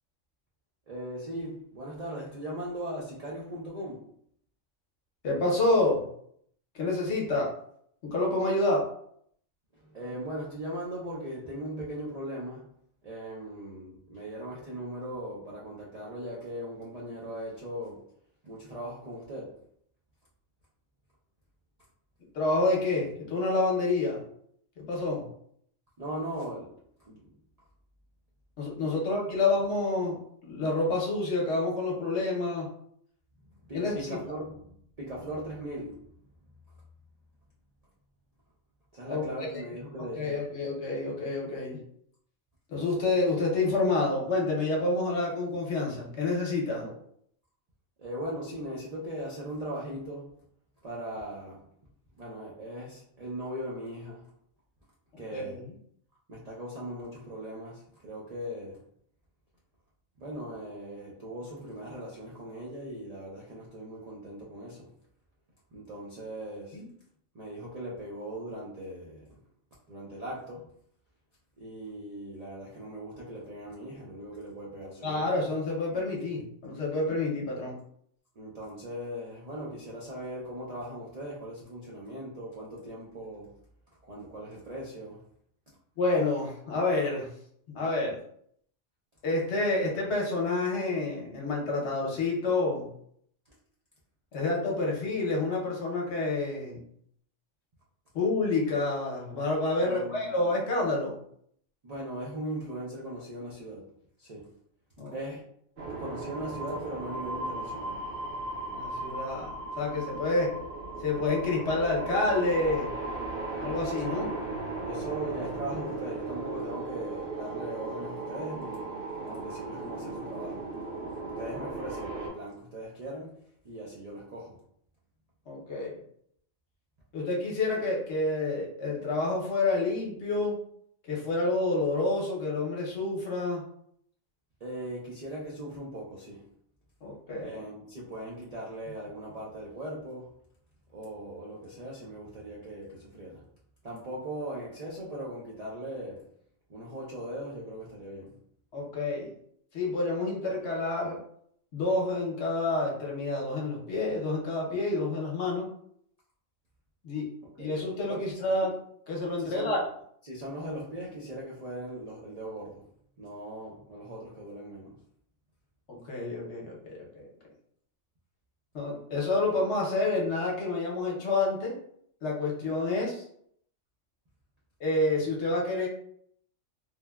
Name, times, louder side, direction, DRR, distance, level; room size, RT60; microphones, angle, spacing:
voice 1, 0.9-4.1 9.7-12.7 13.0-18.0 18.4-19.6 26.0-26.7 27.0-27.2 28.9-29.0 29.3-29.4 33.6-36.1 38.9-40.4 46.7-46.9 48.0-50.3 50.8-51.6 52.2-54.3 55.2-55.6 56.3-58.8 60.2-64.9 65.7-66.8 67.3-69.4 69.9-70.7 71.6-75.3 78.4-83.6 84.1-85.2 99.8-100.5 101.8-103.9 104.2-104.5 105.0-105.4 105.9-108.0 114.0-114.4 114.8-120.7 121.4-123.4 123.6-124.6 134.6-136.5 137.4-140.3 140.9-143.4 143.8-146.3 146.7-148.4 157.4-157.7 158.1-158.4 159.4-159.8 160.2-162.9 163.2-165.0, right 1 dB, 80° right, -5 dB, 0.3 m, -39 dB
voice 2, 5.2-6.1 6.7-7.6 8.0-8.9 22.3-24.2 24.8-25.3 28.6-32.7 33.7-34.2 39.1-39.5 40.0-41.8 42.7-46.9 55.3-55.7 66.7-66.8 75.0-77.8 86.0-87.3 87.7-88.2 89.2-92.9 94.3-96.8 98.1-101.2 105.0-105.1 108.7-110.6 111.0-112.9 113.6-114.3 121.5-121.6 125.5-126.0 127.1-130.6 131.1-133.6 137.0-137.5 148.7-149.3 149.7-151.2 151.7-155.7 157.0-157.3 157.6-158.8 159.1-159.8 165.9-167.3 168.7-171.8 172.2-173.2 174.8-175.9, left 2 dB, 60° left, -2 dB, 1.0 m, -28 dB
sound 1, 105.8-122.3, right 2 dB, 55° right, 0.7 m, -36 dB
3.1 x 2.1 x 2.2 m, 0.67 s
omnidirectional pair, 1.4 m